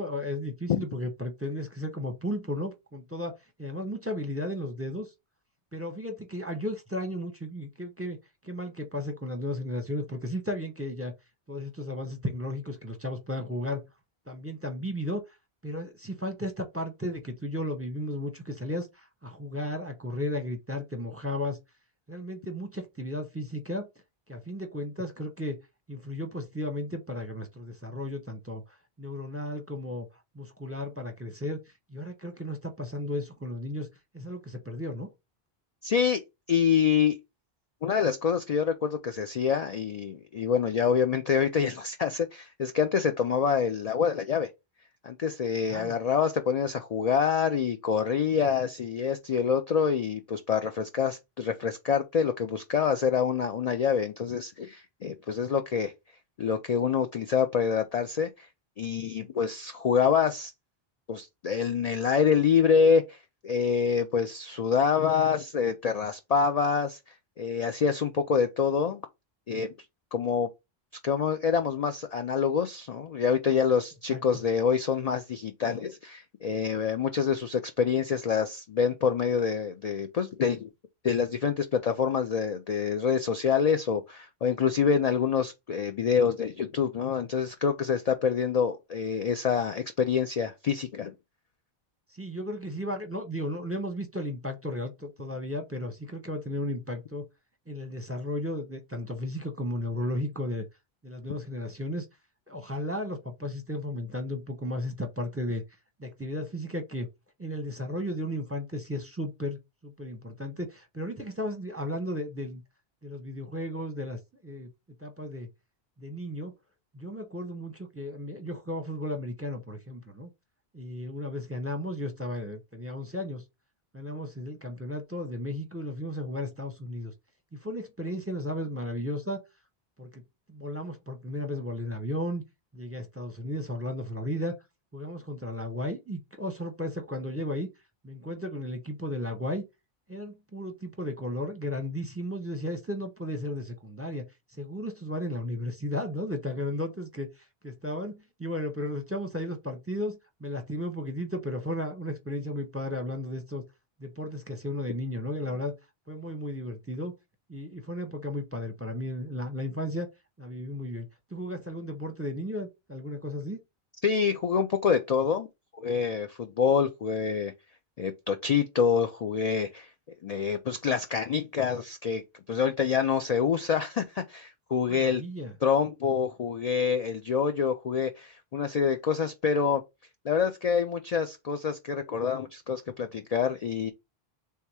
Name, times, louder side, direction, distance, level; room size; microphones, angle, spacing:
voice 1, 0.0-5.1 5.7-8.2 8.4-11.1 11.5-13.8 14.3-15.4 15.6-21.6 22.1-23.9 24.3-25.6 25.9-30.1 30.3-31.6 31.9-33.9 34.1-35.1 45.7-45.9 74.1-74.2 92.1-97.3 97.7-100.7 101.0-102.1 102.5-105.6 106.0-107.1 107.4-112.6 113.0-114.7 115.0-115.5 116.0-116.5 116.9-120.3 120.7-123.4 123.9-127.1 127.6-129.4 130.0-130.2 130.5-132.4 132.7-134.5 134.9-137.7 138.0-139.6 140.1-144.2 144.5-153.6 154.0-155.7 156.1-157.1 157.5-160.1 160.4-163.6 174.9-175.5, left 1 dB, 15° right, 0.7 m, -34 dB
voice 2, 35.8-36.2 36.5-37.2 37.8-44.5 45.0-55.9 56.4-58.5 58.8-60.5 61.1-69.0 69.5-69.7 70.1-70.5 71.0-80.7 81.0-91.1 164.0-165.5 165.7-167.5 168.0-169.9 170.2-172.2 172.5-175.2 175.6-179.8 180.2-183.9, left 7 dB, 55° left, 0.4 m, -26 dB
3.4 x 2.8 x 4.7 m
omnidirectional pair, 1.0 m